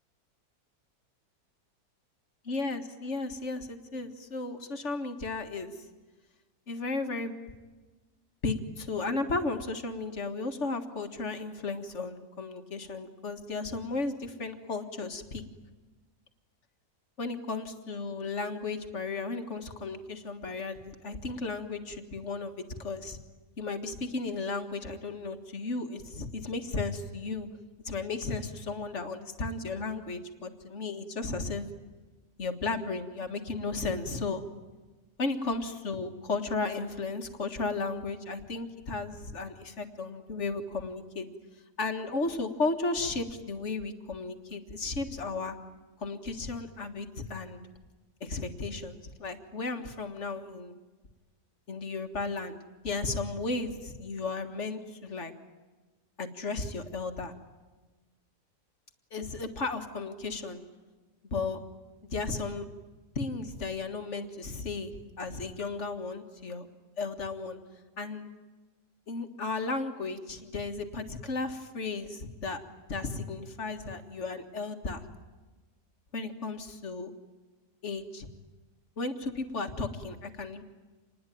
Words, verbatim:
Yes, yes, yes, it is. So social media is a very, very big tool. And apart from social media, we also have cultural influence on communication because there are some ways different cultures speak when it comes to language barrier, when it comes to communication barrier. I think language should be one of it because you might be speaking in a language I don't know. To you, it's it makes sense to you. It might make sense to someone that understands your language, but to me, it's just as if you're blabbering, you're making no sense. So when it comes to cultural influence, cultural language, I think it has an effect on the way we communicate. And also, culture shapes the way we communicate. It shapes our communication habits and expectations. Like where I'm from now in in the Yoruba land, there are some ways you are meant to like address your elder. It's a part of communication, but there are some things that you're not meant to say as a younger one to your elder one. And in our language, there is a particular phrase that that signifies that you are an elder when it comes to age. When two people are talking, I can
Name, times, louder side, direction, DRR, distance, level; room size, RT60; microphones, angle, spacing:
voice 1, 2.5-5.7 6.7-7.3 8.4-15.4 17.2-23.2 23.6-27.5 27.9-31.7 32.4-34.4 35.2-41.3 41.8-45.6 46.0-47.6 48.2-50.8 51.7-52.6 52.8-55.3 56.2-57.3 59.1-60.7 61.3-61.6 62.1-62.7 63.2-64.9 65.2-66.7 67.0-67.6 68.0-68.3 69.1-72.6 72.9-75.1 76.1-77.1 77.8-78.3 79.0-80.6, left 3 dB, 45° left, 7 dB, 2.0 m, -34 dB
27.0 x 20.5 x 9.2 m, 1.3 s
omnidirectional pair, 1.7 m